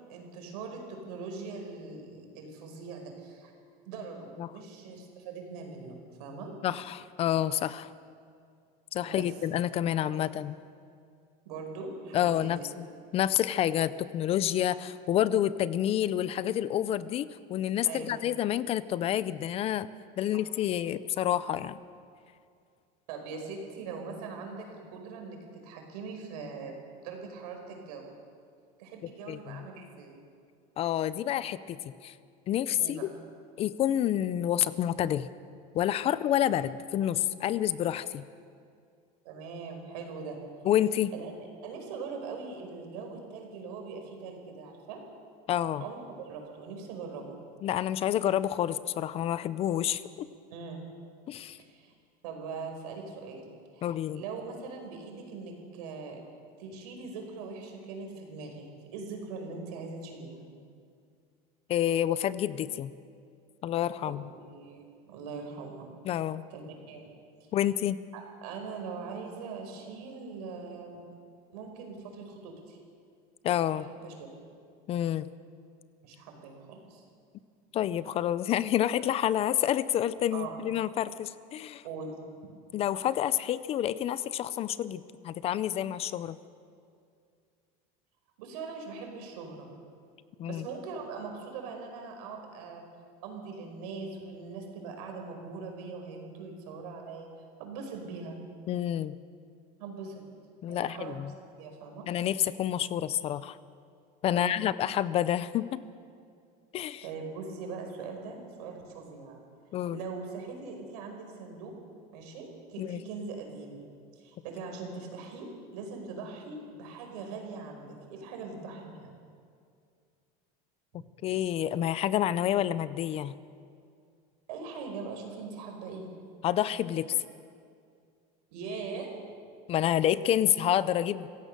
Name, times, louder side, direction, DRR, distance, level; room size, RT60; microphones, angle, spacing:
voice 1, 0.1-3.5 3.9-6.5 9.0-9.3 10.1-10.3 11.5-12.5 17.8-18.2 20.3-20.4 23.1-28.1 28.8-30.2 32.8-33.1 39.3-40.4 41.1-41.3 41.6-45.0 45.8-47.4 50.5-50.8 51.6-51.9 52.2-56.2 56.6-58.6 58.9-60.4 64.0-64.1 64.4-65.9 66.5-67.1 67.4-67.5 68.1-71.0 71.5-72.8 73.7-74.1 76.0-77.0 80.3-80.6 81.8-82.1 88.4-89.7 90.4-92.8 93.2-97.3 97.6-98.4 99.8-100.2 100.7-101.2 101.5-102.1 104.3-104.6 107.0-109.4 109.9-111.7 112.1-113.8 114.2-115.5 115.7-119.1 121.0-121.1 124.5-126.1 128.5-129.1, right 4 dB, 90° right, 3 dB, 5.1 m, -41 dB
voice 2, 6.6-7.9 8.9-10.6 12.1-12.6 13.1-19.9 20.2-21.8 29.3-29.6 30.8-32.1 32.5-33.1 33.6-35.3 35.7-38.2 40.6-41.1 45.5-45.8 47.6-50.3 51.3-51.6 53.8-54.2 61.7-62.9 63.6-64.2 66.0-66.4 67.5-68.0 73.4-73.9 74.9-75.3 77.7-81.8 82.7-86.4 90.4-90.6 98.7-99.2 100.6-101.3 102.1-103.6 104.2-105.8 106.7-107.0 109.7-110.0 112.8-113.0 120.9-123.3 126.4-127.2 129.7-131.3, left 11 dB, 30° left, 16 dB, 0.5 m, -28 dB
25.5 x 16.5 x 6.7 m, 2.3 s
cardioid pair, 160°, 19 cm